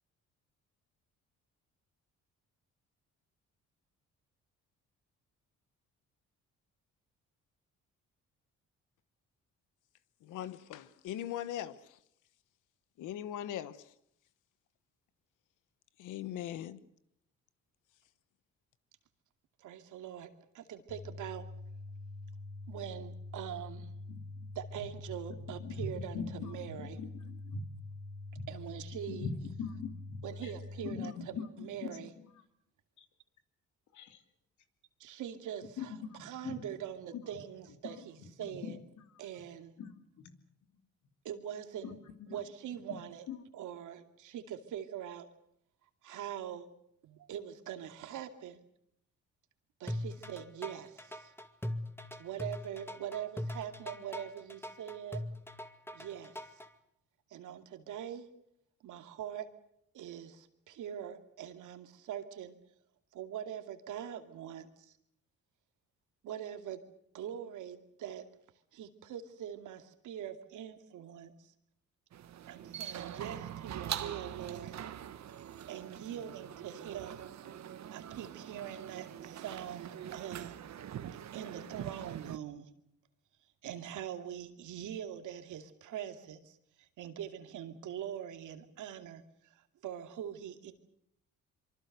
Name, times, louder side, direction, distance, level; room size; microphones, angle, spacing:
voice 1, 10.2-12.0 13.0-13.9 16.0-16.8, left 11 dB, 85° left, 1.3 m, -40 dB
voice 2, 19.6-20.3 20.5-21.5 22.7-23.9 24.5-27.0 28.5-29.3 30.2-32.1 35.0-35.9 36.2-38.8 39.2-39.7 41.2-41.9 42.3-43.3 43.5-45.3 46.0-46.7 47.0-48.6 49.8-51.3 52.2-55.2 55.9-56.6 57.3-58.3 58.8-59.5 59.9-62.6 63.1-65.0 66.2-66.8 67.1-68.3 68.7-71.5 72.5-74.8 75.7-77.3 77.9-80.6 81.3-82.7 83.6-90.7, right 10 dB, 80° right, 2.6 m, -43 dB
sound 1, 20.9-30.9, left 2 dB, 45° left, 3.7 m, -45 dB
voice 3, 24.1-24.9 25.3-27.7 28.3-28.4 29.1-29.3 29.6-30.5 30.8-32.2 33.0-33.1 33.9-34.2 35.8-36.6 37.1-37.2 37.8-37.9 38.2-38.8 39.8-40.3 41.8-42.0 42.3-42.4 42.9-43.0 43.3-43.4, left 6 dB, 70° left, 2.9 m, -42 dB
sound 2, 49.9-56.7, left 1 dB, 10° left, 2.0 m, -40 dB
sound 3, 72.1-82.4, right 10 dB, 65° right, 1.4 m, -43 dB
25.5 x 24.0 x 6.7 m
cardioid pair, 90°, 30 cm